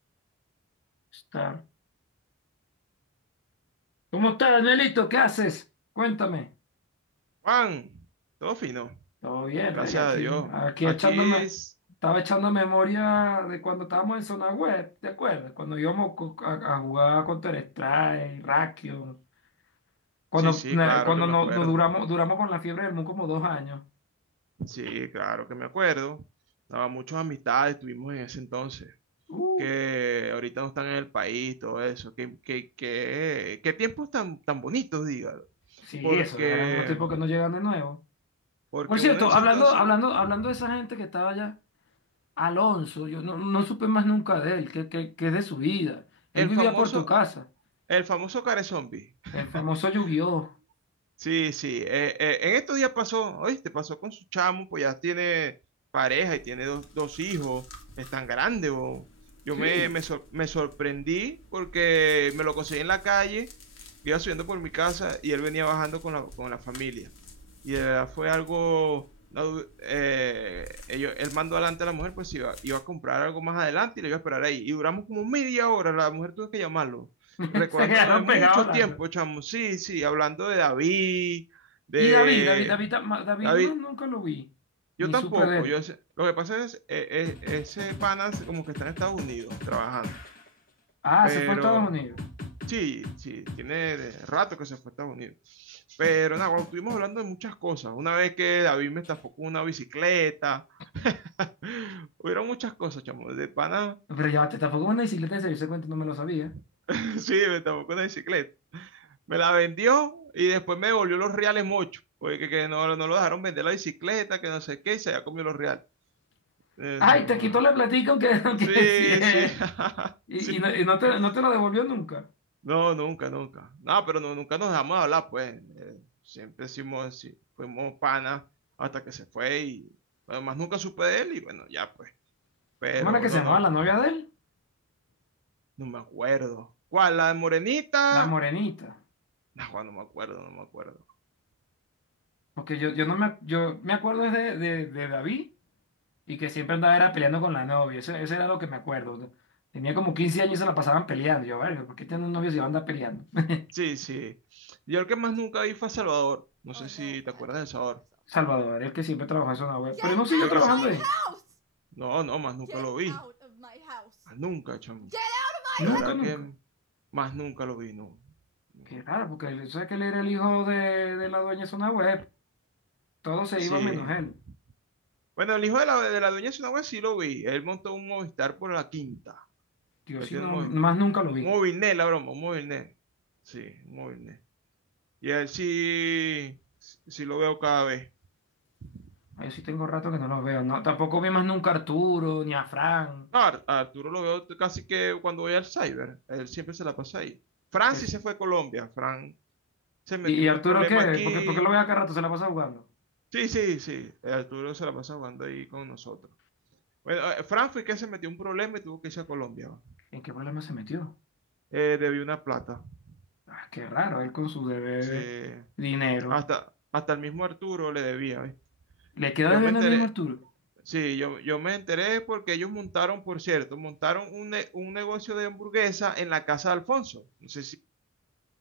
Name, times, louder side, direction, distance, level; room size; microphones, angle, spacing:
voice 1, 4.1-5.6 6.0-6.5 9.2-11.5 12.0-19.2 20.3-23.8 29.3-29.7 35.9-38.0 38.9-41.6 42.4-46.0 46.3-47.4 49.3-50.5 59.6-59.9 77.4-78.8 82.0-84.5 85.0-85.7 91.0-92.2 104.1-106.5 117.0-119.5 120.3-122.3 133.0-134.3 138.1-139.0 142.6-145.5 146.3-149.3 149.7-153.7 158.3-161.1 165.8-166.3 168.9-172.2 173.2-174.3 180.1-181.5 189.4-193.3 197.9-198.0 200.2-202.8 210.1-211.1 213.5-215.3 215.8-216.4 219.2-220.4, left 4 dB, 60° left, 0.6 m, -25 dB
voice 2, 7.4-7.9 8.4-8.9 9.7-10.5 10.8-11.5 20.4-21.7 24.6-26.2 26.7-28.9 29.6-35.4 36.0-37.0 38.7-39.8 46.4-47.0 47.9-49.6 49.9-50.0 51.2-55.5 55.9-57.6 58.0-59.1 59.5-63.5 64.0-67.1 67.6-69.0 69.3-77.1 77.5-81.4 81.9-82.7 83.4-83.7 85.0-90.1 91.2-91.9 92.7-95.3 95.6-100.6 100.9-104.0 106.9-108.4 108.7-108.9 109.3-111.9 112.2-115.8 116.8-117.0 117.3-117.5 118.6-120.1 120.4-120.5 122.6-126.0 126.3-127.3 127.6-128.4 128.8-129.9 130.3-132.1 132.8-133.6 135.8-136.7 136.9-138.3 139.6-140.9 153.7-158.0 160.4-160.6 162.0-163.2 164.3-165.1 165.8-166.5 167.1-168.1 168.8-168.9 173.6-174.1 175.4-179.4 180.2-180.7 181.4-182.9 183.5-184.4 185.2-186.6 186.8-188.0 188.8-189.0 193.3-197.4 197.7-199.3 200.1-201.7 203.3-206.2 207.1-209.8 211.7-212.8 215.1-215.6 216.3-216.6 216.9-218.5 219.5-220.1 220.9-227.7, right 6 dB, 65° right, 0.5 m, -28 dB
sound 1, 56.1-72.8, left 1 dB, 75° left, 1.6 m, -47 dB
sound 2, 87.2-90.5 92.2-93.7 96.0-97.1 99.0-99.3, left 2 dB, 45° left, 1.1 m, -38 dB
Yell, 156.7-157.6 157.9-158.0 160.0-161.4 162.7-164.1 165.0-166.0, right 3 dB, 15° right, 0.5 m, -33 dB
7.6 x 3.1 x 5.1 m
head